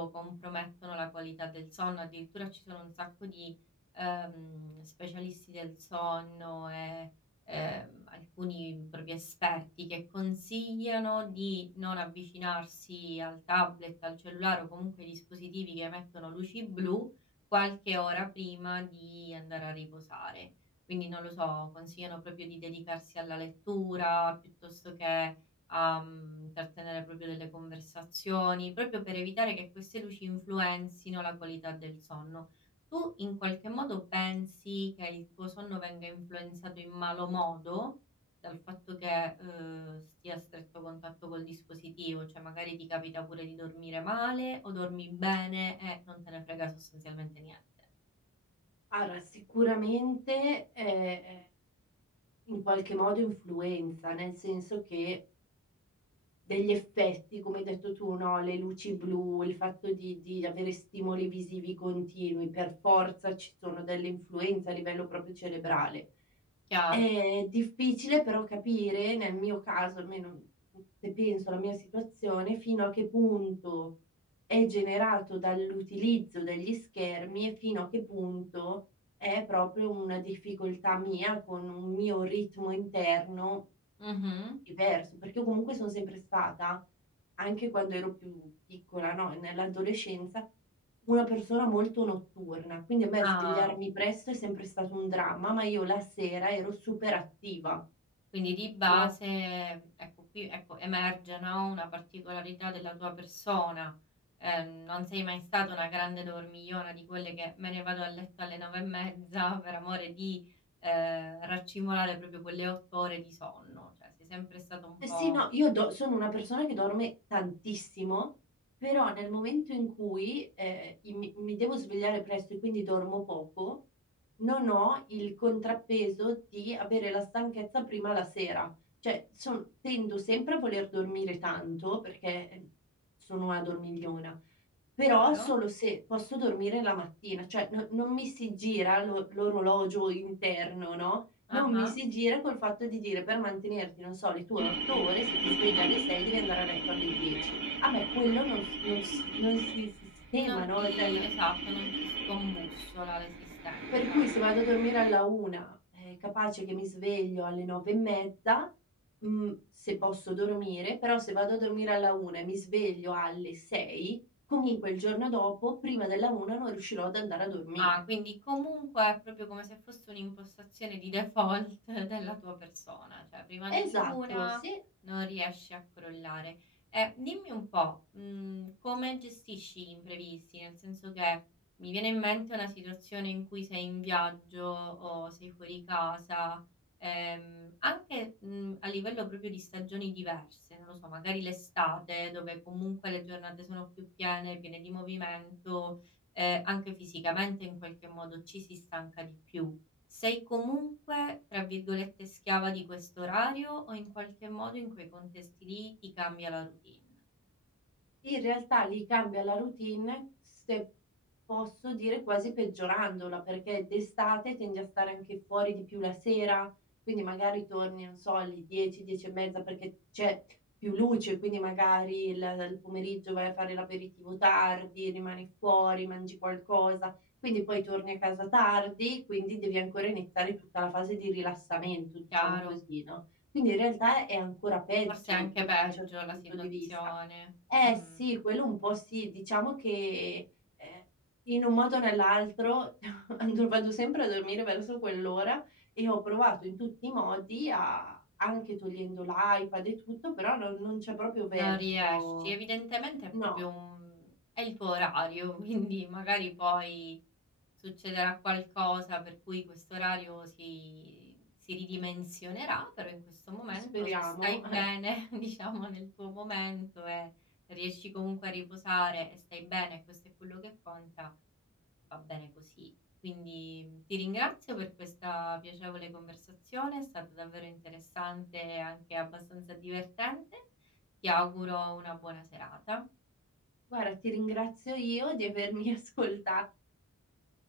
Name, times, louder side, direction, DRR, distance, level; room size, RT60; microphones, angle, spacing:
voice 1, 0.0-3.5 3.9-7.1 7.5-17.1 17.5-20.5 20.9-24.3 24.6-25.3 25.7-32.4 32.9-37.9 38.4-38.6 38.9-47.6 66.7-67.0 84.0-84.6 93.2-93.7 98.3-99.9 100.3-103.9 104.4-110.4 110.8-113.9 114.3-115.4 135.1-135.5 141.5-141.9 150.3-153.3 153.6-154.2 164.7-164.8 167.8-170.5 170.8-174.6 175.0-176.5 176.9-181.4 181.8-186.6 187.0-193.9 194.2-195.9 196.4-199.7 200.1-205.9 206.2-206.7 232.3-232.7 235.1-237.5 237.8-238.0 251.5-254.3 254.6-257.2 257.8-261.3 261.7-263.2 263.5-267.3 267.7-270.0 270.4-271.3 272.1-272.5 272.8-272.9 273.2-276.3 276.7-280.6 281.2-283.0, left 1 dB, 25° left, 1 dB, 0.8 m, -36 dB
voice 2, 49.5-51.4 52.5-55.2 56.5-57.7 58.0-66.0 66.9-70.4 71.2-73.9 74.5-78.8 79.2-83.6 84.7-86.8 87.4-88.5 88.9-90.4 91.1-97.8 98.9-99.1 115.0-118.3 118.8-123.7 124.4-128.7 129.0-132.7 133.3-134.3 135.0-141.2 141.5-147.5 147.8-149.9 150.3-151.2 153.9-158.7 159.2-159.5 159.8-164.2 164.5-167.8 173.7-174.8 208.2-210.2 210.7-210.8 211.5-215.2 215.5-216.7 217.1-219.7 220.1-220.4 220.8-227.1 227.4-233.2 233.5-235.4 236.3-236.9 237.7-240.4 240.8-241.0 241.5-245.6 246.0-251.7 252.0-252.5 253.3-253.6 263.9-264.8 283.9-286.6, equal, 50° left, -6 dB, 1.2 m, -32 dB
sound 1, 144.6-155.1, right 3 dB, 50° right, 0.5 m, -35 dB
2.7 x 2.1 x 2.5 m, 0.24 s
head